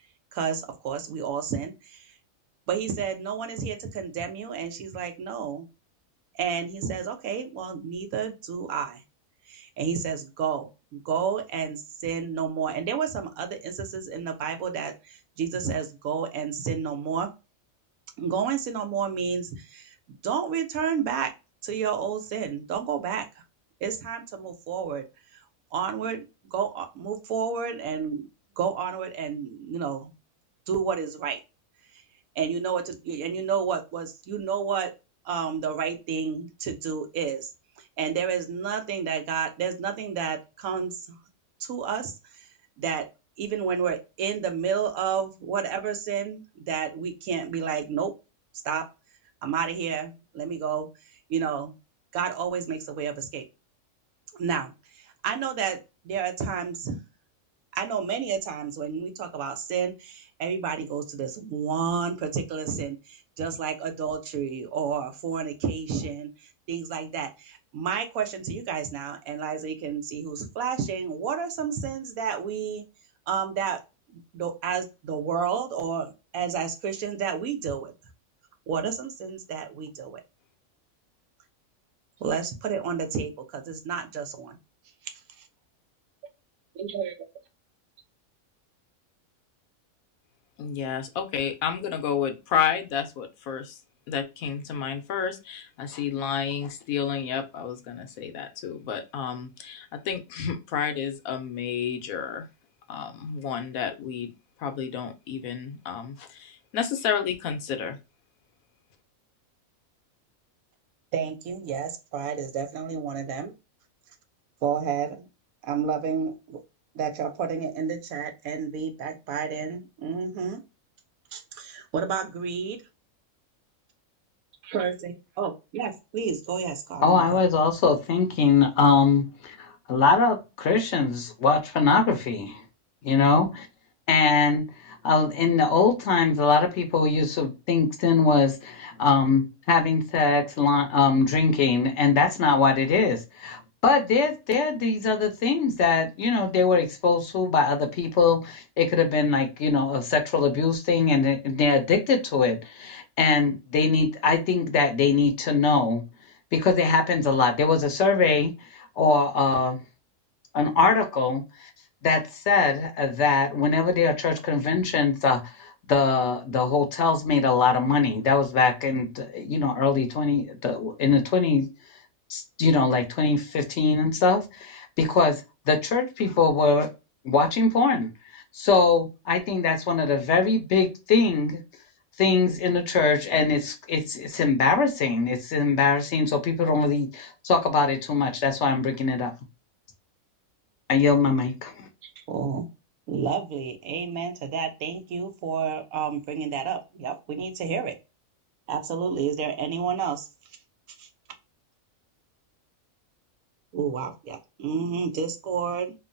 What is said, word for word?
because, of course, we all sin. But he said, no one is here to condemn you. And she's like, no. And he says, okay, well, neither do I. And he says, go, go and sin no more. And there were some other instances in the Bible that Jesus says, go and sin no more. Go and sin no more means don't return back to your old sin. Don't go back. It's time to move forward. Onward, go, move forward and go onward and, you know, do what is right. And you know what to, and you know what was, you know what um, the right thing to do is. And there is nothing that God, there's nothing that comes to us that even when we're in the middle of whatever sin, that we can't be like, nope, stop, I'm out of here, let me go. You know, God always makes a way of escape. Now, I know that there are times, I know many a times when we talk about sin, everybody goes to this one particular sin, just like adultery or fornication, things like that. My question to you guys now, and Liza, you can see who's flashing, what are some sins that we, um, that the, as the world or as as Christians that we deal with? What are some sins that we deal with? Let's put it on the table because it's not just one. Yes. Okay. I'm gonna go with pride. That's what first that came to mind first. I see lying, stealing. Yep, I was gonna say that too. But um, I think pride is a major um one that we probably don't even um necessarily consider. Thank you. Yes, pride is definitely one of them. Go ahead. I'm loving that y'all putting it in the chat. Envy, backbiting. Mm-hmm. What about greed? Percy. Oh, yes, please. Go ahead, Scott. Oh, I was also thinking um, a lot of Christians watch pornography, you know, and uh, in the old times, a lot of people used to think sin was um, having sex, um, drinking, and that's not what it is. But there, there are these other things that, you know, they were exposed to by other people. It could have been like, you know, a sexual abuse thing, and they- they're addicted to it. And they need, I think that they need to know because it happens a lot. There was a survey or uh, an article that said that whenever there are church conventions, uh, the the hotels made a lot of money. That was back in, you know, early twenty, the, in the twenty, you know, like twenty fifteen and stuff, because the church people were watching porn. So I think that's one of the very big thing things in the church, and it's it's it's embarrassing. It's embarrassing. So people don't really talk about it too much. That's why I'm bringing it up. I yield my mic. Oh, lovely. Amen to that. Thank you for um bringing that up. Yep, we need to hear it. Absolutely. Is there anyone else? Oh, wow. Yeah. Mm-hmm. Discord.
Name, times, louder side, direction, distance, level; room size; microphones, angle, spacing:
voice 1, 0.3-2.1 2.7-5.7 6.3-9.0 9.5-17.3 18.2-21.3 21.6-23.3 23.8-25.0 25.7-26.2 26.5-28.3 28.6-30.1 30.7-31.4 32.4-34.9 35.2-37.5 37.8-41.2 41.6-42.1 42.8-43.1 43.4-48.1 48.6-48.9 49.4-50.9 51.3-51.7 52.1-53.4 54.4-55.8 56.0-57.0 57.7-66.3 66.7-72.8 73.3-73.8 74.1-77.9 78.7-80.2 82.2-84.6 86.8-87.1 111.1-113.5 114.6-115.3 115.6-116.6 116.9-120.6 121.3-122.8 124.7-127.4 192.0-192.6 193.1-198.0 198.7-200.3 201.0-201.1 203.7-205.9, right 7 dB, 80° right, 1.1 m, -30 dB
voice 2, 90.6-93.8 94.1-102.5 102.9-104.3 104.6-108.0, left 8 dB, 85° left, 1.1 m, -30 dB
voice 3, 127.0-132.6 133.0-133.7 134.1-156.0 156.5-159.8 160.5-161.7 162.0-171.6 172.3-175.4 175.7-176.9 177.2-181.6 182.2-189.3 190.9-191.9, left 4 dB, 65° left, 0.8 m, -22 dB
3.0 x 2.1 x 2.5 m
omnidirectional pair, 1.5 m